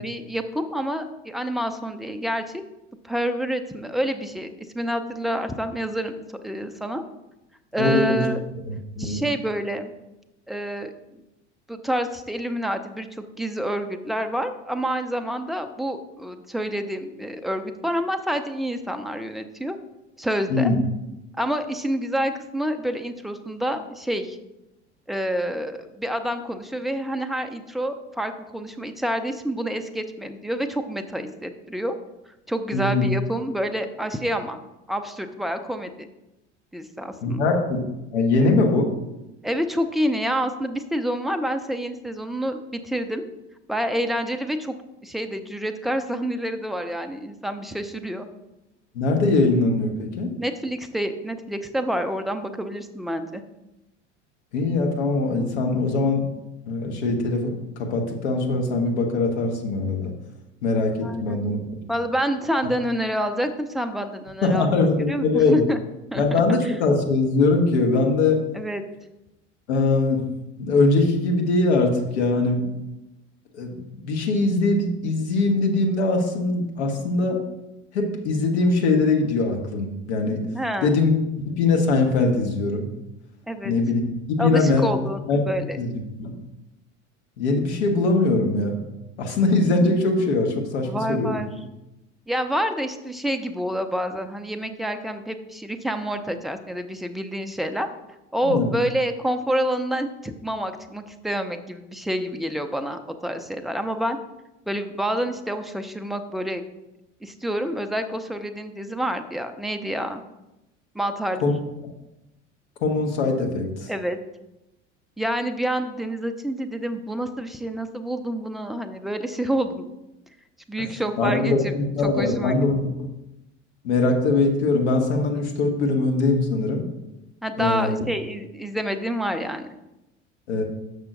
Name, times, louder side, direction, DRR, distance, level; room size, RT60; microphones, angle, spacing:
voice 1, 0.0-2.6 3.0-4.5 4.7-7.0 7.7-8.4 9.0-9.9 10.5-11.2 11.7-19.8 20.2-20.7 21.4-24.4 25.1-31.9 32.5-34.6 34.9-36.1 36.7-37.5 39.4-43.2 43.7-44.8 45.0-48.3 50.4-53.4 61.0-61.4 61.9-64.7 65.1-65.8 66.1-66.7 68.5-68.8 80.5-80.9 83.5-83.7 84.4-85.8 90.8-91.5 92.3-97.9 98.3-104.2 104.7-106.6 107.2-110.2 110.9-111.4 113.9-114.2 115.2-119.9 120.7-121.7 122.2-122.5 127.4-129.7, equal, ahead, 7 dB, 0.4 m, -28 dB
voice 2, 7.8-8.2 8.7-9.2 20.5-20.8 32.7-33.0 37.2-37.9 38.1-38.9 48.9-50.3 54.5-56.3 56.7-60.1 60.6-61.6 64.4-65.6 66.2-68.4 69.7-70.3 70.6-72.7 73.6-77.4 77.9-80.5 80.8-81.1 81.4-82.9 83.6-84.0 84.3-84.9 85.3-85.4 85.8-85.9 86.2-86.3 87.4-88.8 89.2-91.4 98.4-98.7 111.4-111.5 112.8-113.9 120.8-120.9 121.2-122.9 123.8-126.8 127.6-128.0 130.5-130.6, left 3 dB, 65° left, 2 dB, 1.3 m, -22 dB
6.8 x 5.6 x 3.8 m, 0.94 s
figure-of-eight pair, 70°, 36 cm